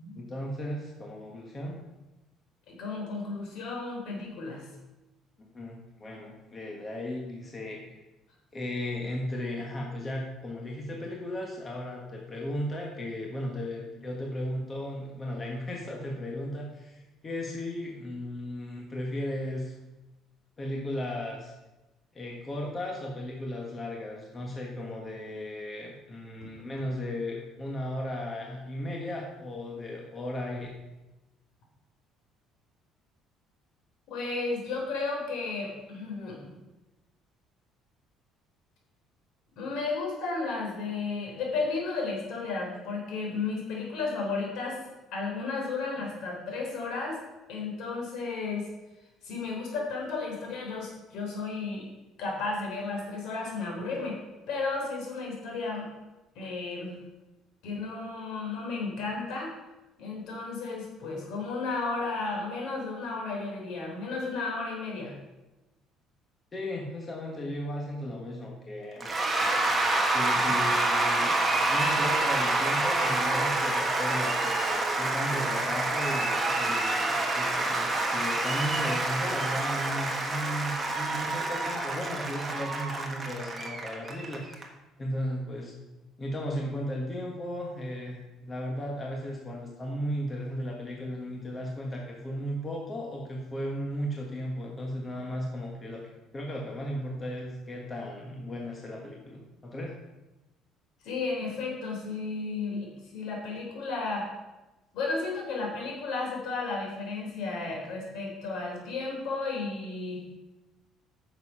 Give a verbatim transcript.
Entonces, como conclusión, Como conclusión, películas. ujú, bueno, eh, de ahí dice, eh, entre, ajá, pues ya como dijiste películas, ahora te pregunta que, bueno, te, yo te pregunto, bueno, la encuesta te pregunta que si mm, prefieres películas eh, cortas o películas largas, no sé, como de mm, menos de una hora y media o de hora y... Pues yo creo que me gustan las de, dependiendo de la historia, porque mis películas favoritas, algunas duran hasta tres horas, entonces, si me gusta tanto la historia, yo, yo soy capaz de ver las tres horas sin aburrirme, pero si es una historia eh, que no, no me encanta, entonces, pues como una hora, menos de una hora yo diría, menos de una hora y media. Sí, justamente yo igual siento lo mismo, que, que si no importa el tiempo, con al menos que la historia sí cambie de paso y, y, y, y está muy interesante, la verdad, no, no, no me importa el tiempo. Bueno, si es que ya tienes tiempo que no para la película. Entonces, pues, necesitamos en cuenta el tiempo. Eh, la verdad, a veces cuando está muy interesante la película, ni te das cuenta que fue muy poco o que fue mucho tiempo. Entonces, nada más como que lo que, creo que lo que más importa es qué tan buena esté la película. ¿No crees? Sí, en efecto, si, si la película, bueno, siento que la película hace toda la diferencia respecto al tiempo y,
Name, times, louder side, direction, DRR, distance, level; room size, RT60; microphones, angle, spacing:
voice 1, 0.1-1.8 5.4-7.8 8.5-19.7 20.6-21.5 22.1-30.7 66.5-69.1 70.1-71.3 71.7-74.6 75.0-84.4 85.0-85.7 86.2-96.0 96.3-99.9, left 1 dB, 20° left, -1 dB, 1.4 m, -35 dB
voice 2, 2.7-4.6 34.1-36.4 39.6-44.8 45.1-47.2 47.5-48.7 49.2-51.9 52.2-54.2 54.5-55.9 56.4-56.9 57.6-59.5 60.0-65.1 70.3-70.5 101.0-104.3 104.9-110.2, left 3 dB, 65° left, -1 dB, 3.8 m, -33 dB
Cheering / Applause / Crowd, 69.0-84.6, right 2 dB, 15° right, 1.4 m, -27 dB
9.7 x 6.7 x 5.6 m, 1.1 s
cardioid pair, 150°, 0 cm